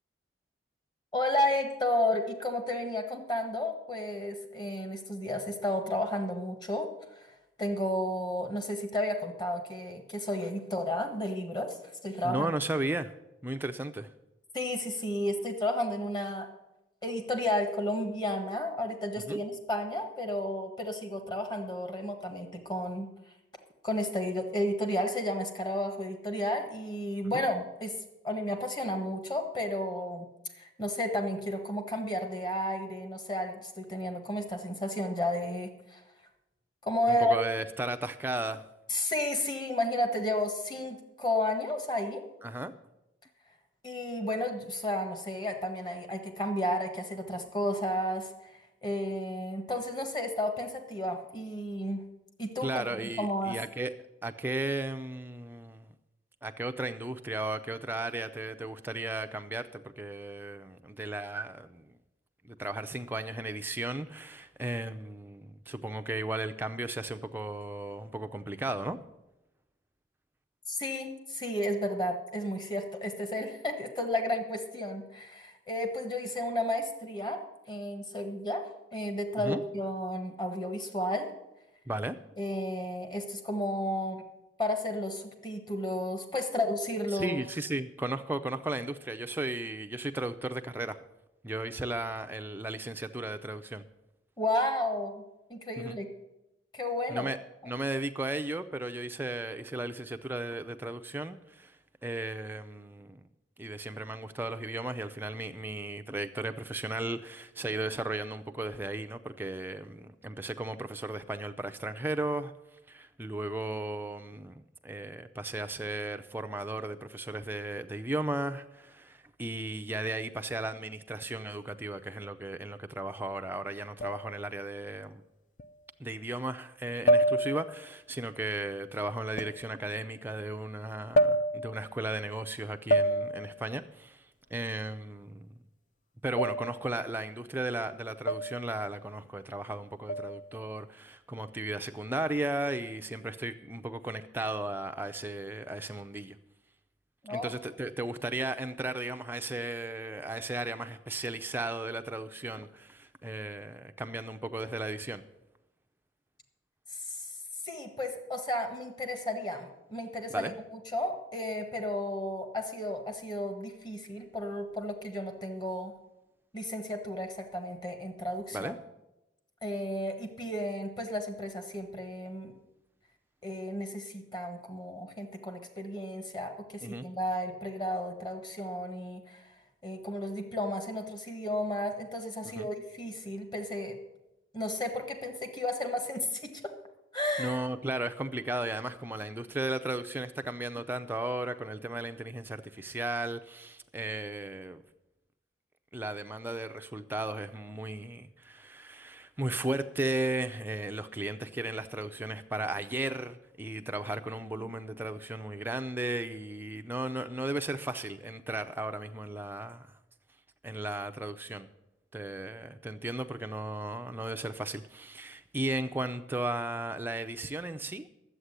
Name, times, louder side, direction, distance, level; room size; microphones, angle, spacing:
voice 1, 1.1-12.5 14.5-16.5 17.0-23.1 23.8-28.0 28.2-30.3 30.5-36.0 36.8-37.4 38.9-42.2 43.8-52.0 52.4-53.6 70.7-81.3 82.4-84.2 84.6-87.4 94.4-95.2 95.5-96.1 96.7-97.3 147.2-147.5 156.9-157.3 157.6-165.9 166.5-168.7 169.6-172.5 173.4-184.0 184.5-186.7 187.1-187.6 204.6-204.7, left 1 dB, 25° left, 1.5 m, -32 dB
voice 2, 12.2-13.1 13.4-14.1 19.3-19.4 27.3-27.4 37.1-38.7 42.4-42.7 52.6-53.9 54.2-55.9 56.4-62.0 62.4-69.0 79.4-79.6 81.9-82.2 87.1-91.0 91.4-93.8 95.8-96.0 97.1-97.4 97.7-101.8 102.0-103.3 103.6-112.5 112.9-125.2 126.0-134.3 134.5-135.6 136.2-146.4 147.3-155.2 160.3-160.5 168.5-168.7 176.8-177.1 182.6-182.7 187.4-194.8 195.9-209.9 210.6-211.7 212.1-218.1, right 2 dB, 10° right, 0.5 m, -35 dB
sound 1, 124.0-124.4 125.6-125.7 127.1-127.8 129.4-129.6 131.2-131.8 132.9-133.6 136.4-136.9 138.3-138.7 140.1-140.5, right 1 dB, 45° left, 0.5 m, -27 dB
11.5 x 8.2 x 8.1 m
head